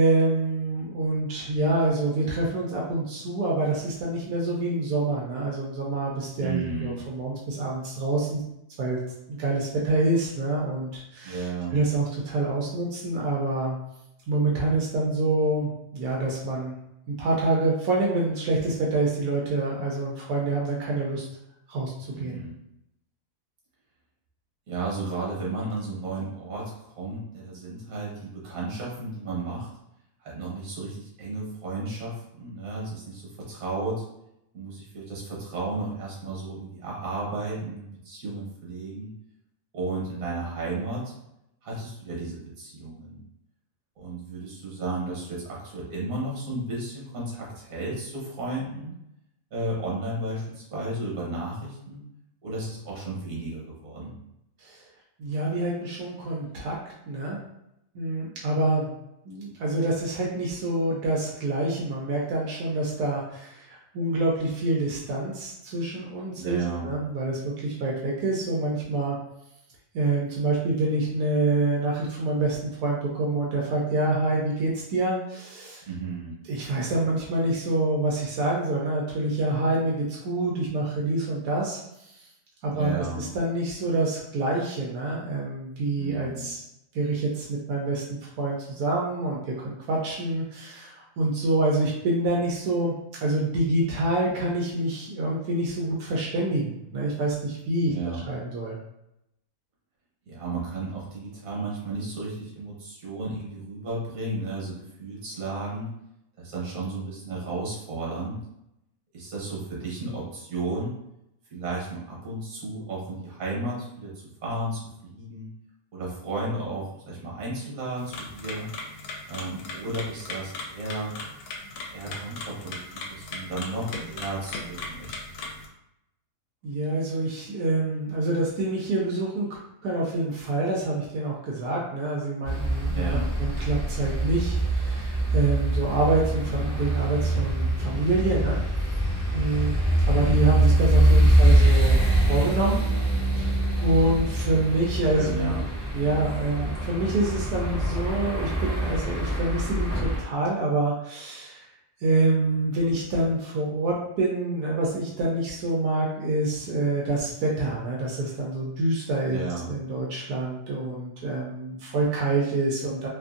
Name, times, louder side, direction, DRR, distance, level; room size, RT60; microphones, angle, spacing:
voice 1, 0.0-8.4 8.8-9.0 9.3-13.8 14.3-16.7 17.1-21.3 21.7-22.4 54.6-54.8 55.2-56.8 57.1-57.4 57.9-58.9 59.3-69.2 69.9-75.8 76.5-82.2 82.6-86.6 86.9-92.9 93.2-97.9 98.3-98.8 126.6-138.9 139.3-139.7 140.1-142.8 143.4-145.5 145.9-151.7 152.0-159.4 159.7-163.1, right 2 dB, 85° right, -3 dB, 1.1 m, -26 dB
voice 2, 6.4-7.0 11.2-11.8 22.1-22.6 24.7-29.7 30.2-34.0 34.5-39.1 39.7-41.1 41.6-43.2 44.0-49.0 49.5-52.0 52.4-54.2 66.4-66.9 75.8-76.4 82.7-83.2 86.0-86.5 97.8-98.2 100.3-105.9 106.4-108.4 109.1-110.9 111.5-114.1 114.4-115.5 115.9-118.7 119.3-121.1 121.9-125.5 132.8-133.3 141.2-141.6 145.1-145.6 159.2-159.7, right 2 dB, 65° right, -4 dB, 1.4 m, -33 dB
sound 1, 118.0-125.7, left 3 dB, 80° left, 1.0 m, -38 dB
sound 2, 132.4-150.2, right 1 dB, 15° right, 0.5 m, -24 dB
2.9 x 2.5 x 2.4 m, 0.83 s
omnidirectional pair, 1.6 m